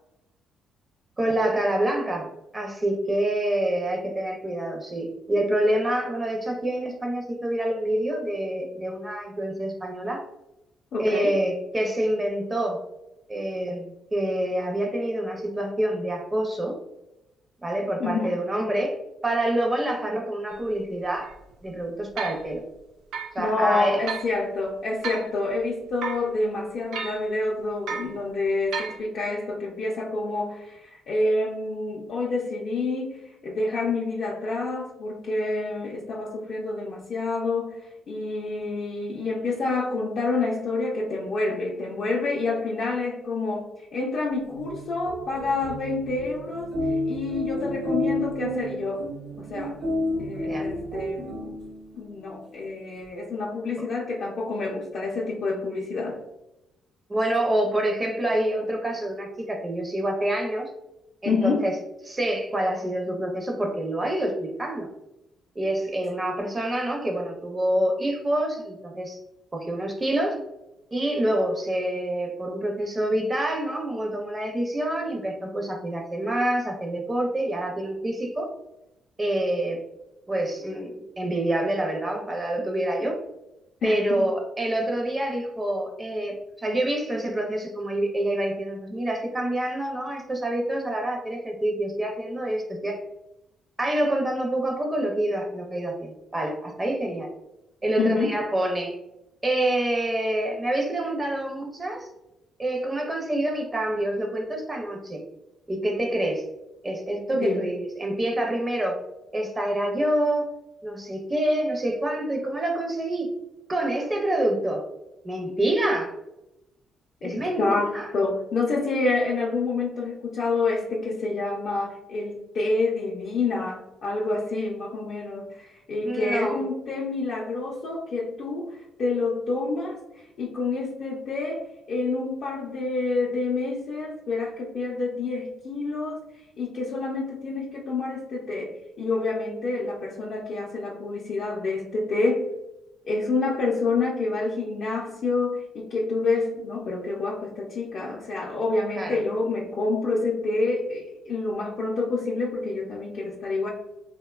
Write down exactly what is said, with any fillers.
con la cara blanca. Así que hay que tener cuidado, sí. Y el problema, bueno, de hecho aquí en España se hizo viral un vídeo de, de una influencer española okay. eh, que se inventó eh, que había tenido una situación de acoso, ¿vale? Por parte uh-huh. de un hombre, para luego enlazarlo con una publicidad de productos para el pelo. O sea, no, hay... es cierto, es cierto. He visto demasiados videos donde se explica esto, que empieza como... Eh, hoy decidí dejar mi vida atrás porque estaba sufriendo demasiado y, y empieza a contar una historia que te envuelve, te envuelve y al final es como, entra a mi curso, paga veinte euros y yo te recomiendo qué hacer. Y yo, o sea, eh, este, no, eh, es una publicidad que tampoco me gusta, ese tipo de publicidad. Bueno, o por ejemplo hay otro caso de una chica que yo sigo hace años. Entonces, uh-huh. sé cuál ha sido su proceso porque lo ha ido explicando. Y es eh, una persona, ¿no? Que, bueno, tuvo hijos, entonces cogió unos kilos y luego, se, por un proceso vital, ¿no? Como tomó la decisión y empezó pues, a cuidarse más, a hacer deporte y ahora tiene un físico, eh, pues, envidiable, la verdad, ojalá lo tuviera yo. Pero el otro día dijo, eh, o sea, yo he visto ese proceso como ella iba diciendo, pues mira, estoy cambiando, ¿no? Estos hábitos a la hora de hacer ejercicio, estoy haciendo esto, estoy... Ha ido contando poco a poco lo que, ido, lo que ha ido haciendo. Vale, hasta ahí genial. El otro uh-huh. día pone, eh, me habéis preguntado muchas eh, cómo he conseguido mi cambio, os lo cuento esta noche. ¿Y qué te crees? Es esto que tú dices. Empieza primero, esta era yo, no sé qué, no sé cuánto, ¿y cómo lo conseguí? Con este producto. ¡Mentira! Es mentira. Exacto. No sé si en algún momento has escuchado este que se llama el té divina, algo así, más o menos. Y que no. es un té milagroso que tú te lo tomas y con este té en un par de, de meses verás que pierdes diez kilos y que solamente tienes que tomar este té. Y obviamente la persona que hace la publicidad de este té es una persona que va al gimnasio y que tú ves, no, pero qué guapa esta chica. O sea, obviamente claro. yo me compro ese té lo más pronto posible porque yo también quiero estar igual.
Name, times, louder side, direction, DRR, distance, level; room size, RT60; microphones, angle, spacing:
voice 1, 1.2-2.3 2.5-10.2 11.0-12.8 13.3-16.8 17.6-19.0 19.2-21.3 21.6-22.6 23.3-24.0 50.5-50.7 57.1-60.7 61.2-61.7 62.1-64.9 65.6-69.2 69.5-70.4 70.9-78.5 79.2-79.8 80.3-83.2 83.8-93.0 93.8-97.3 97.8-99.0 99.4-102.1 102.6-105.2 105.7-106.4 106.8-109.0 109.3-110.5 110.8-113.3 113.7-114.8 115.2-116.1 117.2-117.6 117.9-118.1 126.0-126.6 149.0-149.2, right 1 dB, 25° right, 2 dB, 0.4 m, -27 dB
voice 2, 10.9-11.4 18.0-18.3 23.4-46.7 47.0-49.0 49.4-49.8 50.2-51.6 51.9-56.2 61.2-61.7 83.8-84.3 98.0-98.4 107.4-107.7 117.2-142.5 143.0-153.7, left 3 dB, 60° left, -3 dB, 0.4 m, -28 dB
sound 1, 20.5-20.6 21.2-21.3 22.2-22.4 23.1-23.4 24.1-24.3 25.0-25.3 26.0-26.3 26.9-27.3 27.9-28.1 28.7-29.0, right 6 dB, 85° right, 0.4 m, -32 dB
sound 2, 44.4-52.0, left 1 dB, 65° right, 0.8 m, -31 dB
2.8 x 2.1 x 2.3 m, 0.93 s
cardioid pair, 90°, 0 cm